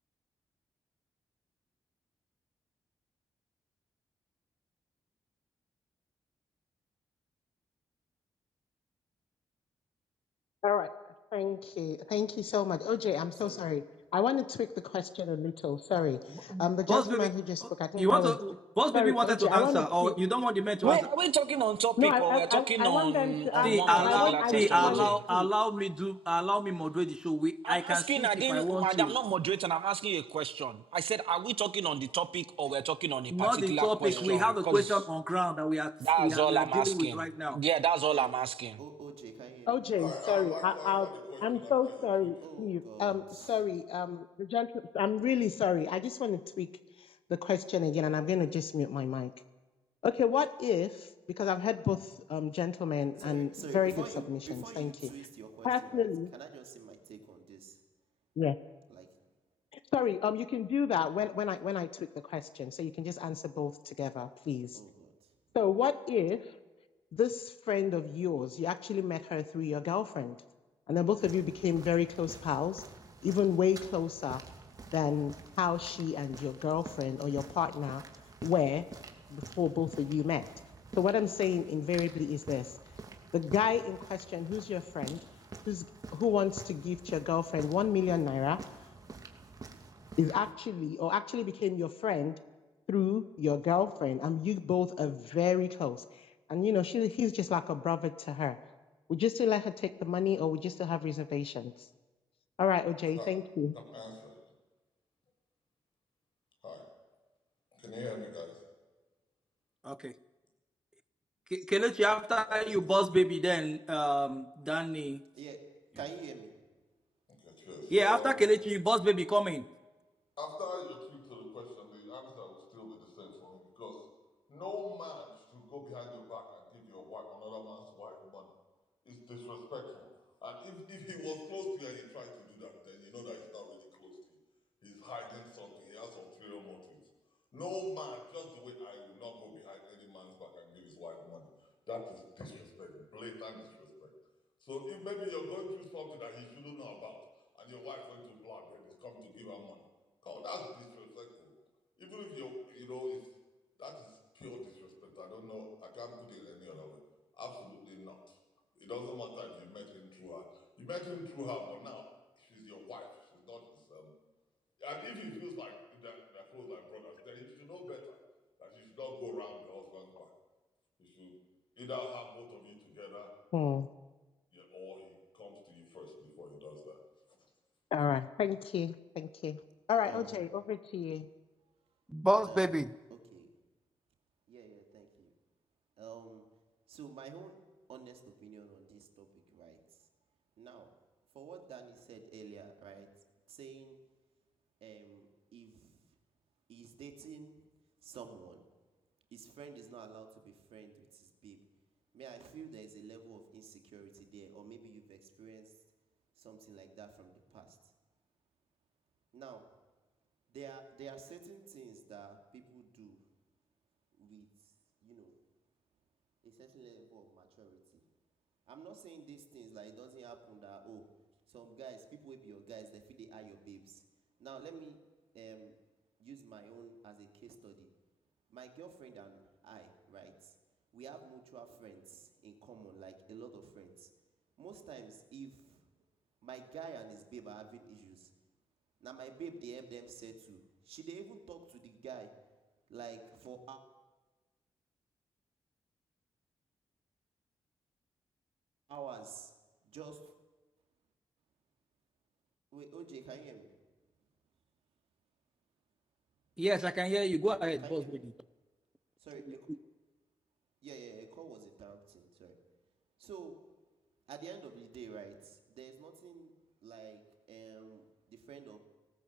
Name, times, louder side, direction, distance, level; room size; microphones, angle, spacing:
voice 1, 11.3-13.8 14.1-18.3 18.9-20.1 22.0-25.5 39.7-41.1 41.4-43.2 43.5-44.7 44.9-46.7 47.0-49.3 50.0-51.1 51.4-53.5 53.7-53.9 54.3-54.4 54.8-54.9 55.6-56.3 58.4-58.6 59.7-64.8 65.5-66.4 67.1-70.4 70.9-72.8 73.2-74.4 74.9-78.0 78.4-78.8 79.3-80.4 81.0-82.7 83.3-85.2 85.7-85.8 86.1-88.6 90.2-92.3 92.9-98.6 99.1-101.7 102.6-103.7 173.5-173.9 177.9-179.6 179.9-181.3, left 8 dB, 75° left, 0.7 m, -31 dB
voice 2, 12.0-12.4 13.3-13.6 32.6-32.8 34.0-34.4 36.0-36.1 38.1-38.4 38.8-39.8 42.4-43.7 53.2-57.8 58.9-59.2 64.7-65.3 115.3-116.6 180.0-180.5 182.5-182.8 183.1-183.5 184.5-185.3 186.0-186.5 186.9-187.6 187.9-190.1 190.6-191.0 191.3-193.1 193.5-194.1 194.8-196.0 196.7-197.7 198.0-198.7 199.3-201.6 202.1-205.8 206.4-207.8 209.3-209.7 210.5-213.2 214.2-214.7 215.0-215.4 216.4-218.0 218.7-221.1 221.5-224.0 224.4-225.0 225.3-225.8 226.2-227.9 228.5-230.5 230.9-234.1 234.6-235.8 236.4-238.3 239.0-242.4 242.9-243.8 248.9-249.5 249.8-250.3 252.7-253.7 257.8-258.3 259.3-259.4 260.8-262.6 263.2-263.7 264.3-266.5 266.8-268.8, right 6 dB, 90° right, 2.7 m, -50 dB
voice 3, 16.5-17.3 17.6-17.7 18.0-21.0 23.6-29.1 33.3-35.9 36.2-37.6 109.8-110.1 111.5-115.2 117.9-119.6 182.1-182.9 256.6-258.0, right 1 dB, 10° right, 0.7 m, -29 dB
voice 4, 20.8-25.1 27.6-35.0 36.0-37.2 37.5-38.7, right 9 dB, 75° right, 0.7 m, -30 dB
voice 5, 40.0-42.3 103.2-103.3 103.9-104.4 106.6-106.8 107.7-108.6 112.5-112.8 117.3-118.5 120.4-124.1 124.5-128.5 129.0-130.1 130.4-134.4 134.8-137.0 137.5-141.5 141.9-144.1 144.6-147.2 147.5-149.8 150.2-151.5 152.0-153.3 153.8-157.0 157.4-158.4 158.7-162.0 162.4-164.1 164.8-168.2 168.6-170.3 171.0-171.3 171.8-173.3 174.5-177.0, left 3 dB, 60° left, 7.2 m, -45 dB
sound 1, 71.2-90.5, right 3 dB, 40° right, 2.6 m, -49 dB
19.0 x 18.0 x 8.7 m
cardioid pair, 70°, 10 cm